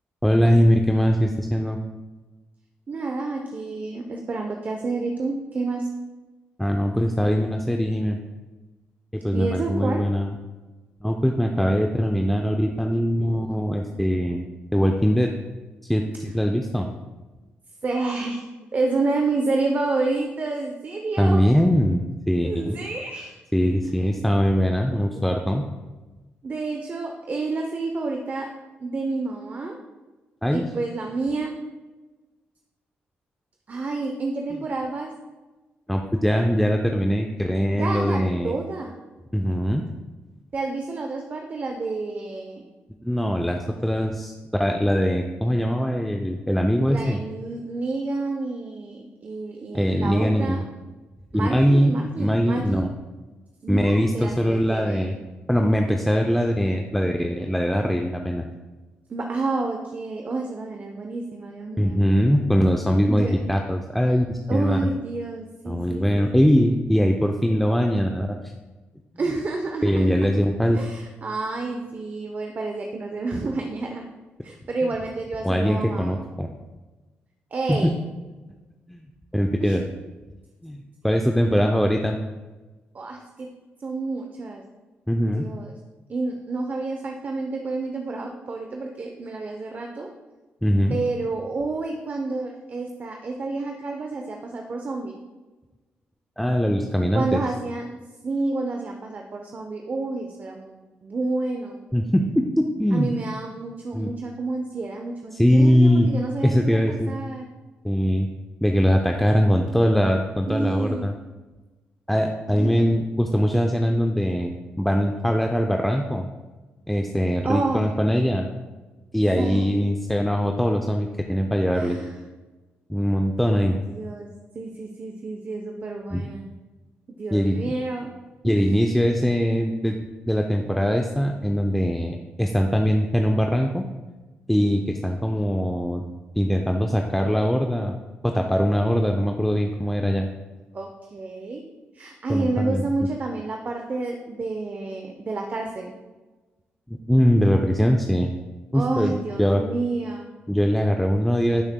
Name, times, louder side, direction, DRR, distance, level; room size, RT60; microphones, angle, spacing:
voice 1, 0.2-1.8 6.6-8.2 9.1-10.3 11.0-14.4 14.7-15.3 15.9-16.9 21.2-22.8 23.5-25.7 30.4-30.6 35.9-38.5 39.3-39.8 43.0-47.2 49.7-50.6 51.3-52.9 53.7-55.2 55.5-58.5 61.8-64.8 65.7-68.4 69.8-70.8 74.8-74.9 75.4-76.5 77.7-77.9 78.9-79.0 79.3-79.8 80.6-82.2 85.1-85.5 90.6-91.0 96.4-97.4 101.9-103.1 103.9-104.1 105.3-106.1 106.4-107.1 107.8-108.3 108.6-111.1 112.1-116.2 116.9-118.5 119.1-122.0 122.9-123.8 126.1-126.3 127.3-127.6 128.4-130.0 130.3-133.9 134.5-136.0 136.4-137.9 138.2-140.3 142.3-142.8 146.9-148.3 148.7-149.6 150.5-151.6, equal, 5° left, 3 dB, 0.6 m, -22 dB
voice 2, 2.9-5.9 9.3-10.0 17.8-18.5 18.7-21.4 22.4-23.3 26.4-28.5 28.8-29.8 30.5-31.5 33.7-35.1 37.7-39.0 40.5-42.7 46.9-50.6 51.3-52.9 53.6-55.1 59.1-62.0 63.1-63.3 64.5-66.6 69.2-70.3 70.7-74.0 74.4-76.1 77.5-77.9 79.6-79.8 81.5-81.6 82.9-83.5 83.8-84.6 85.2-85.8 86.1-90.1 90.9-95.2 97.1-98.0 98.2-101.8 102.9-107.5 110.5-111.1 112.5-112.9 117.4-117.9 119.4-119.7 121.7-122.2 123.5-124.3 124.5-126.5 127.2-128.1 128.4-128.8 140.7-141.6 141.9-146.0 148.7-150.3, right 3 dB, 40° right, 3 dB, 0.7 m, -29 dB
12.0 x 6.3 x 2.2 m, 1.2 s
cardioid pair, 70°, 4 cm